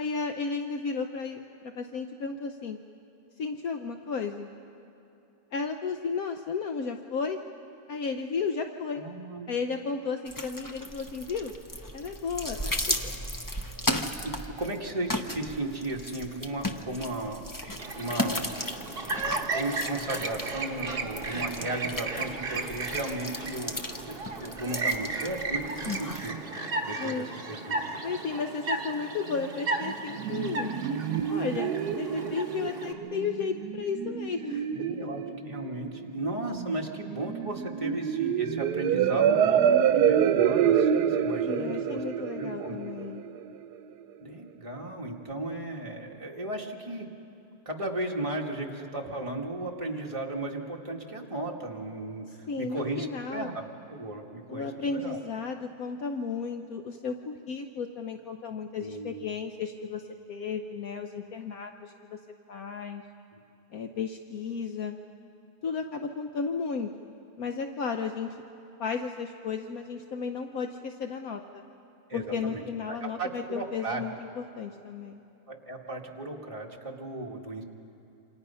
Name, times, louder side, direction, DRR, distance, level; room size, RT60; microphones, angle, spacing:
voice 1, 0.0-2.8 3.4-4.5 5.5-7.4 7.9-9.0 9.5-11.5 11.9-13.1 27.0-27.3 28.0-30.8 31.3-34.7 41.5-43.3 52.3-53.5 54.5-62.2 62.5-63.0 63.7-65.0 65.6-66.9 67.4-68.4 68.8-71.6 72.1-75.2, left 5 dB, 65° left, 5 dB, 1.2 m, -34 dB
voice 2, 8.9-9.5 13.9-18.8 19.5-23.8 24.1-26.4 26.7-27.8 34.7-42.8 44.2-47.1 47.7-55.2 58.8-59.2 72.1-74.0 75.5-77.6, right 2 dB, 20° right, 0 dB, 1.8 m, -35 dB
sound 1, 10.3-26.3, left 1 dB, 15° left, 0.7 m, -36 dB
Chirp tweet, 17.8-32.9, right 3 dB, 40° right, 1.5 m, -35 dB
sound 2, 29.8-43.8, right 8 dB, 85° right, 1.3 m, -27 dB
28.0 x 26.5 x 5.6 m, 2.7 s
omnidirectional pair, 1.7 m